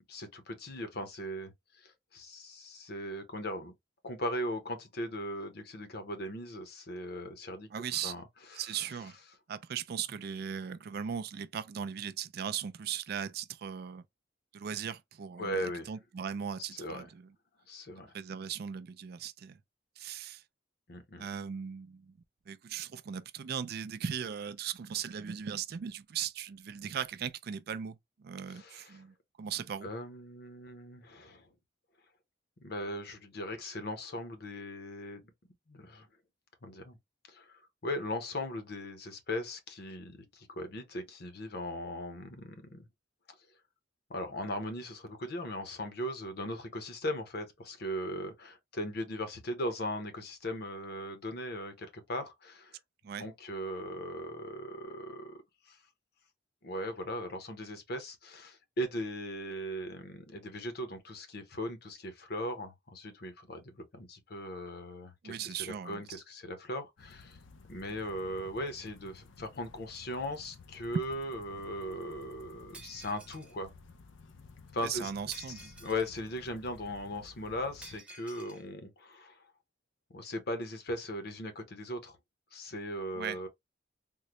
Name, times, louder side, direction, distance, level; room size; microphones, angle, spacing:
voice 1, 0.1-3.7 4.0-7.7 8.0-8.2 8.5-8.6 15.4-15.9 16.6-17.1 17.7-18.1 20.9-21.3 28.5-29.0 29.8-31.5 32.6-35.3 35.7-36.1 36.6-37.0 37.3-42.9 44.1-52.8 53.2-55.4 55.7-55.8 56.6-67.4 67.7-73.7 74.7-75.4 75.8-79.4 80.1-82.2 82.5-83.5, left 1 dB, 55° left, 0.8 m, -39 dB
voice 2, 7.7-8.1 8.5-9.2 9.5-14.0 14.5-17.3 18.1-19.6 20.0-20.4 21.2-22.2 22.5-29.9 53.0-53.3 65.2-66.2 74.8-75.7 83.1-83.4, right 8 dB, 55° right, 0.3 m, -38 dB
sound 1, 67.0-78.0, left 4 dB, 85° left, 0.6 m, -55 dB
Shatter, 72.7-73.6 75.3-76.2 77.8-78.6, right 3 dB, 5° right, 0.7 m, -52 dB
3.7 x 2.1 x 2.9 m
head